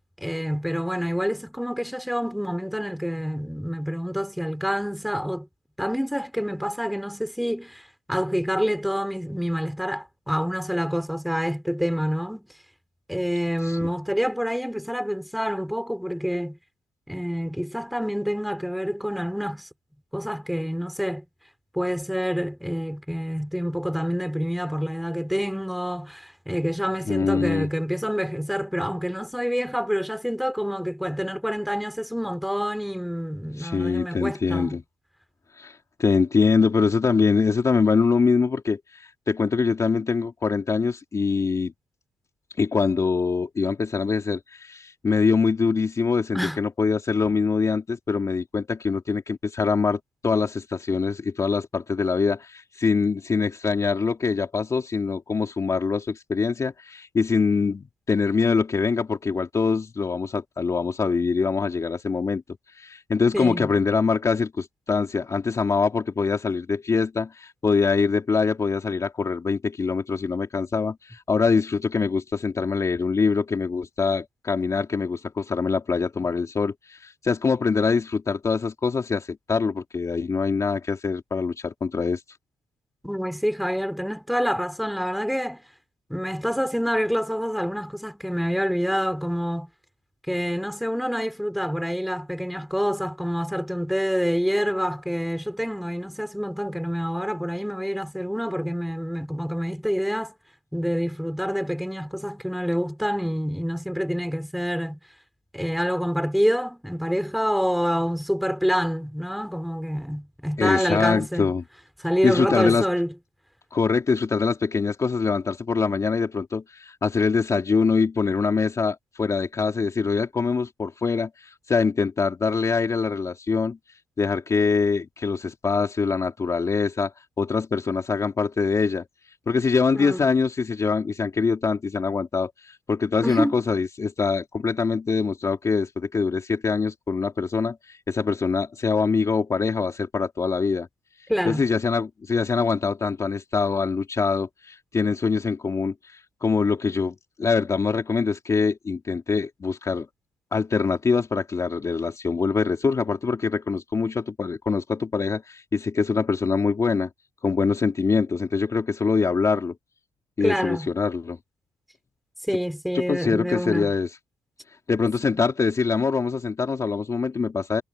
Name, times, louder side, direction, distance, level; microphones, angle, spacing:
voice 1, 0.2-5.5 5.8-12.5 13.1-16.6 17.1-19.7 20.1-21.2 21.7-34.8 46.3-46.6 63.3-63.7 83.0-85.6 86.1-89.7 90.3-100.3 100.7-105.0 105.5-111.5 112.0-113.1 129.9-130.3 133.2-133.6 141.3-141.7 160.4-160.9 162.5-163.9, equal, ahead, 4.7 m, -27 dB
voice 2, 27.1-27.7 33.6-34.8 35.6-41.7 42.6-62.4 62.8-82.2 110.6-111.6 112.2-112.9 113.7-123.8 124.2-127.1 127.4-129.0 129.5-140.9 141.5-150.1 150.5-157.1 157.4-159.7 160.4-161.4 162.9-164.1 164.9-167.8, left 5 dB, 35° left, 3.5 m, -24 dB
cardioid pair, 120°, 10 cm